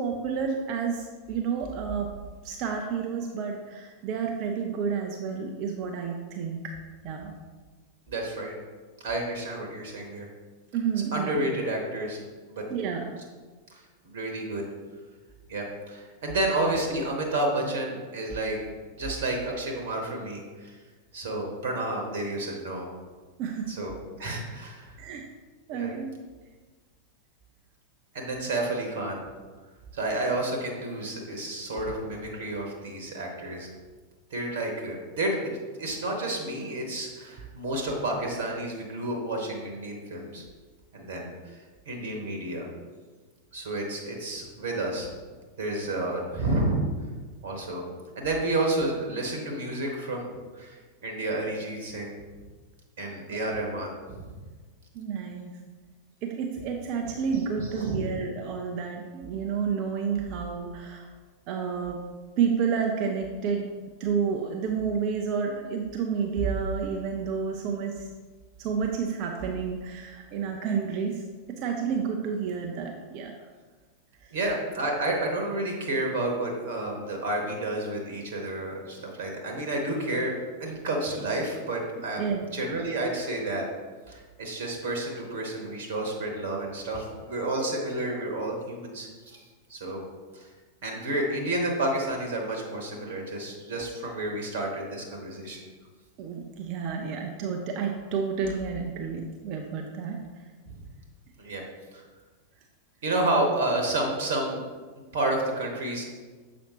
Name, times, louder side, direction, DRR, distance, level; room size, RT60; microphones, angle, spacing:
voice 1, 0.0-2.1 2.4-6.6 7.0-7.3 10.7-11.4 12.7-13.1 23.4-23.7 25.0-25.2 25.7-26.1 54.9-55.6 56.2-61.1 61.5-62.0 62.4-63.7 64.0-68.1 68.6-71.2 71.6-73.4 74.2-74.3 82.2-82.5 96.2-100.2, right 6 dB, 40° right, 2 dB, 0.5 m, -30 dB
voice 2, 8.1-8.5 9.0-10.3 11.1-12.2 12.5-12.6 13.7-14.6 15.5-18.6 19.0-20.8 21.1-22.9 23.7-24.9 25.7-25.9 28.1-29.2 29.9-33.7 34.3-40.4 40.9-41.6 41.9-42.7 43.5-45.1 45.6-46.8 47.4-47.8 48.1-50.3 50.6-52.1 53.0-54.2 57.6-58.0 74.3-80.3 80.6-83.6 84.1-89.4 89.7-90.0 90.3-90.5 90.8-95.7 100.7-100.8 101.4-101.6 101.9-102.0 103.0-104.6 105.1-106.1, right 2 dB, 55° right, 1 dB, 1.1 m, -30 dB
7.1 x 5.0 x 2.9 m, 1.4 s
figure-of-eight pair, 90°, 0 cm